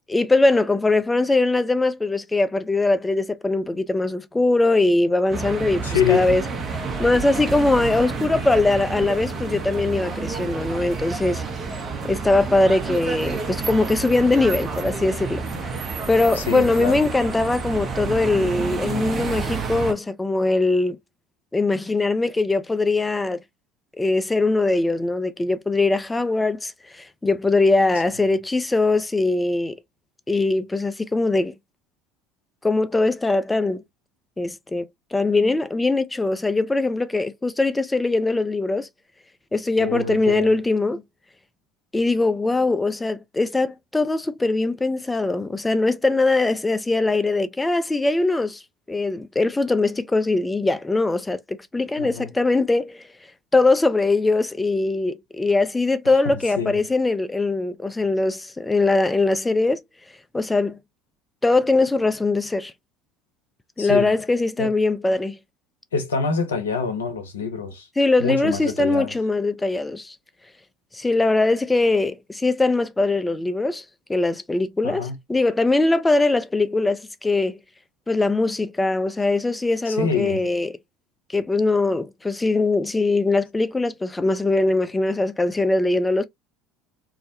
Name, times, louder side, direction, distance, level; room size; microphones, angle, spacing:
voice 1, 0.1-6.4 6.7-11.4 12.1-15.4 15.7-15.8 16.1-21.0 21.5-23.4 24.0-29.8 30.3-31.5 32.6-33.8 34.4-38.9 39.5-41.0 41.9-48.6 48.9-53.0 53.5-59.8 60.3-60.8 61.4-62.7 63.8-65.4 68.0-70.2 70.9-73.8 74.1-77.6 78.1-80.7 81.3-86.3, left 2 dB, 15° left, 0.4 m, -21 dB
sound 1, 5.3-19.9, right 4 dB, 30° right, 0.7 m, -29 dB
voice 2, 5.8-6.3 16.4-17.0 39.8-40.5 52.0-52.3 56.6-56.8 63.8-64.1 64.6-64.7 65.9-67.9 68.2-69.1 74.8-75.1 79.9-80.4, left 6 dB, 80° left, 0.7 m, -25 dB
2.3 x 2.0 x 2.7 m
figure-of-eight pair, 65°, 0 cm